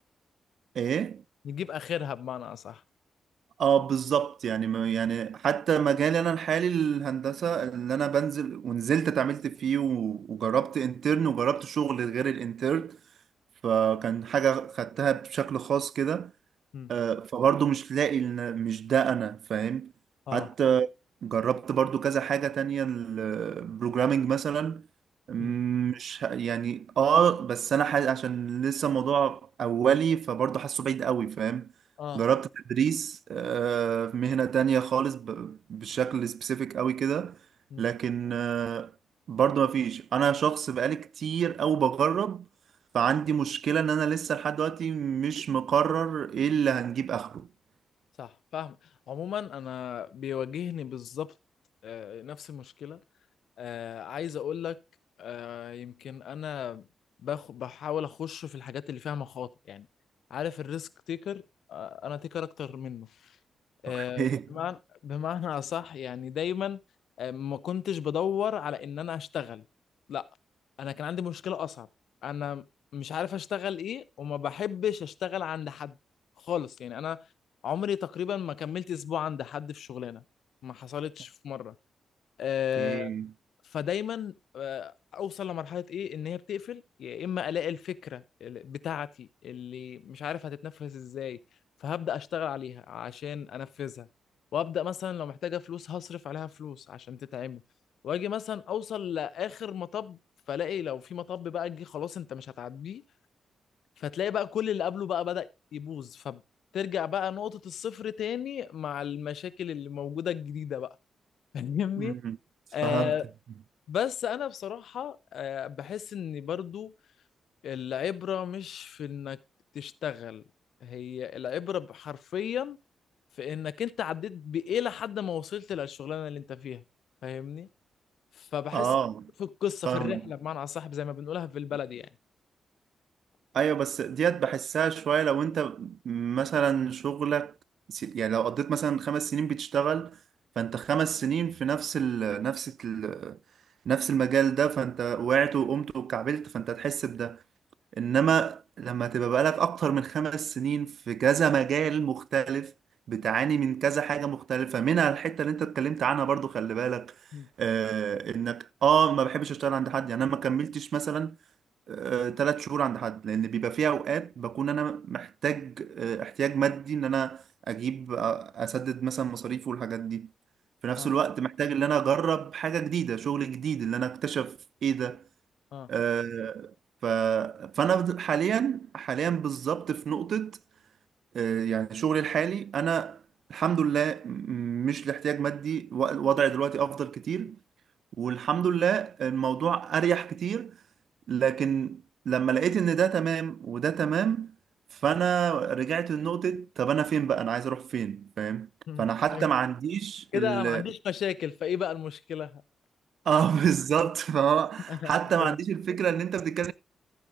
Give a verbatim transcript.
ايه. نجيب اخرها بمعنى اصح. اه بالظبط، يعني ما يعني حتى مجالي انا الحالي الهندسه اللي انا بنزل ونزلت اتعاملت فيه و- وجربت انترن وجربت شغل غير الانترن، فكان حاجه خدتها بشكل خاص كده. مم. آه، فبرضه مش لاقي إن- مش ده انا فاهم. اه. حتى جربت برضه كذا حاجه تانية، البروجرامينج مثلا. مم. مش ه- يعني اه بس انا ح- عشان لسه موضوع اولي فبرضه حاسه بعيد قوي فاهم. اه. جربت تدريس آه، في مهنة تانية خالص ب- بشكل سبيسيفيك قوي كده. مم. لكن آه، برضه مفيش. انا شخص بقالي كتير او بجرب، فعندي مشكلة ان انا لسه لحد دلوقتي مش مقرر ايه اللي هنجيب اخره. صح، فاهم. عموما انا بيواجهني بالظبط آه، نفس المشكله. آه، عايز اقول لك آه، يمكن انا باخ... بحاول اخش في الحاجات اللي فيها مخاطر يعني. عارف الريسك تيكر؟ آه، انا تيكر اكتر منه. آه، اوكي. بمعنى بمعنى اصح يعني دايما آه، ما كنتش بدور على ان انا اشتغل. لا، انا كان عندي مشكله اصعب. انا مش عارف اشتغل ايه، وما بحبش اشتغل عند حد خالص. يعني انا عمري تقريبا ما كملت اسبوع عند حد في شغلانه، ما حصلتش في مره. آه، اوكي. فدايما آه، اوصل لمرحله ايه، ان هي بتقفل، يا اما الاقي الفكره بتاعتي اللي مش عارف هتتنفذ ازاي، فهبدا اشتغل عليها عشان انفذها. وابدا مثلا لو محتاجه فلوس هصرف عليها فلوس عشان تتعمل. واجي مثلا اوصل لاخر مطب، فلاقي لو في مطب بقى جه خلاص انت مش هتعديه، فتلاقي بقى كل اللي قبله بقى بدأ يبوظ، فبترجع بقى نقطة الصفر تاني مع المشاكل اللي موجودة الجديدة بقى. فاهمني؟ مم. آه. فهمت. بس انا بصراحة آه بحس ان برضو العبرة مش في انك تشتغل، هي العبرة حرفيا في انك انت عديت بايه لحد ما وصلت للشغلانة اللي انت فيها. فاهمني؟ فبحس اه في القصة، في الرحلة فاهم. بمعنى اصح زي ما بنقولها في البلد يعني. ايوه بس ديت بحسها شويه لو انت مثلا شغلك س- يعني لو قضيت مثلا خمس سنين بتشتغل، فانت خمس سنين في نفس ال نفس ال نفس المجال ده، فانت وقعت وقمت وكعبلت فانت تحس بده. انما لما تبقى بقالك اكتر من خمس سنين في كذا مجال مختلف، بتعاني من كذا حاجة مختلفة منها الحتة اللي انت اتكلمت عنها برضو، خلي بالك. م. آه انك اه ما بحبش اشتغل عند حد. يعني انا ما كملتش مثلا آه، تلات شهور عند حد، لان بيبقى فيها اوقات بكون انا محتاج آه، احتياج مادي ان انا اجيب آه، اسدد مثلا مصاريفي والحاجات دي. في نفس اه. الوقت محتاج ان انا اجرب حاجة جديدة، شغل جديد اللي انا اكتشف ايه ده. اه. آه، ف... فانا حاليا حاليا بالظبط في نقطة آه، يعني شغلي الحالي انا الحمد لله م- مش لاحتياج مادي، و- وضعي دلوقتي افضل كتير، والحمد لله الموضوع اريح كتير. لكن لما لقيت ان ده تمام وده تمام، فانا رجعت لنقطة طب انا فين بقى، انا عايز اروح فين فاهم. فانا حتى ما عنديش كده انا ما ال عنديش مشاكل، فايه بقى المشكله؟ اه بالظبط. فهو حتى ما عنديش الفكرة ان انت بتتكلم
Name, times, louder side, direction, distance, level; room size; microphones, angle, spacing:
voice 1, 0.8-1.2 3.6-13.0 13.6-16.3 16.9-19.9 20.3-20.9 21.2-24.8 25.3-31.7 32.1-37.4 37.8-38.9 39.3-42.5 42.9-47.5 64.2-64.4 82.8-83.3 112.0-112.4 112.8-113.1 128.7-129.2 129.9-130.2 133.5-137.5 137.9-140.2 140.6-143.4 143.9-147.4 148.0-152.7 153.1-157.1 157.6-161.4 161.9-170.3 170.8-175.2 175.9-176.7 177.0-180.6 181.3-183.2 183.5-187.6 188.2-190.8 191.3-194.5 194.9-198.7 199.0-200.8 203.3-206.7, right 8 dB, 70° right, 0.4 m, -27 dB
voice 2, 1.4-2.8 16.7-16.9 20.3-20.5 25.4-25.5 32.0-32.2 37.7-37.9 48.2-48.8 49.1-51.3 51.8-53.0 53.6-54.8 55.2-56.9 57.2-59.9 60.3-61.4 61.7-63.3 63.8-64.8 65.0-66.8 67.2-69.6 70.1-70.3 70.8-71.9 72.2-72.7 72.9-76.0 76.4-77.2 77.6-80.2 80.6-81.8 82.4-83.1 83.6-91.4 91.8-94.1 94.5-97.6 98.0-100.2 100.5-103.0 104.0-106.4 106.7-110.9 111.5-112.2 112.7-113.2 113.9-116.9 117.6-119.4 119.7-120.4 120.8-122.8 123.4-126.8 127.2-127.7 128.3-129.0 129.4-132.1 157.3-157.5 171.0-171.1 175.7-175.9 198.9-199.5 200.3-202.6 203.3-203.4 204.9-205.5, left 9 dB, 70° left, 0.6 m, -34 dB
14.0 x 9.1 x 2.5 m
hypercardioid pair, 40°, 0 cm